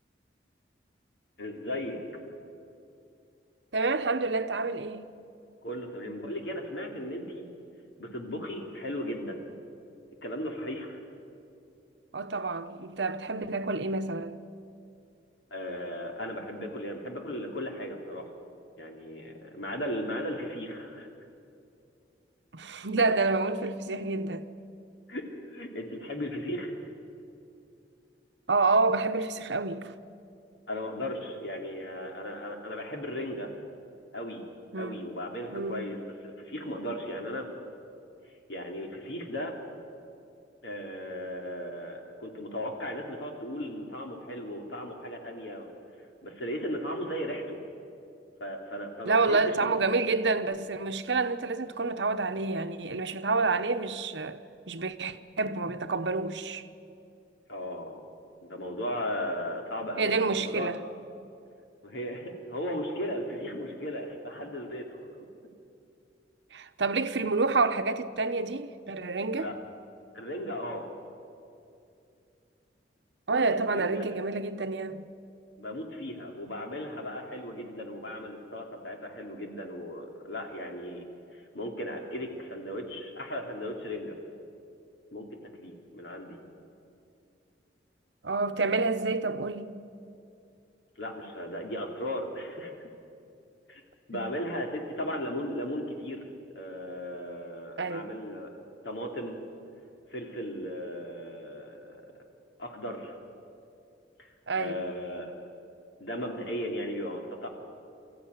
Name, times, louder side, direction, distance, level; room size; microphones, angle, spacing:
voice 1, 1.4-2.0 5.6-7.5 8.0-9.4 10.2-11.0 15.5-18.3 18.8-21.1 25.1-25.2 25.5-26.7 30.7-33.5 34.1-34.4 34.8-37.5 38.5-39.5 40.6-45.7 46.2-47.6 48.4-49.8 57.5-58.0 58.4-60.1 60.4-60.7 61.8-65.3 69.4-69.5 70.1-70.9 73.4-74.1 75.6-81.0 81.3-84.2 85.1-85.3 85.6-86.4 91.0-92.8 93.7-93.8 94.1-96.3 96.5-98.5 98.8-99.4 100.1-102.0 102.6-103.1 104.2-104.3 104.6-105.4 106.0-107.5, equal, 80° left, 3.1 m, -36 dB
voice 2, 3.7-5.1 12.1-14.4 22.5-24.5 28.5-29.9 34.7-35.0 35.5-35.9 49.0-54.4 54.7-56.6 60.0-60.8 66.5-69.5 73.3-75.1 88.2-89.8 94.1-94.3 97.8-98.1 104.5-104.9, right 3 dB, 75° right, 0.9 m, -28 dB
24.0 x 14.5 x 9.6 m
head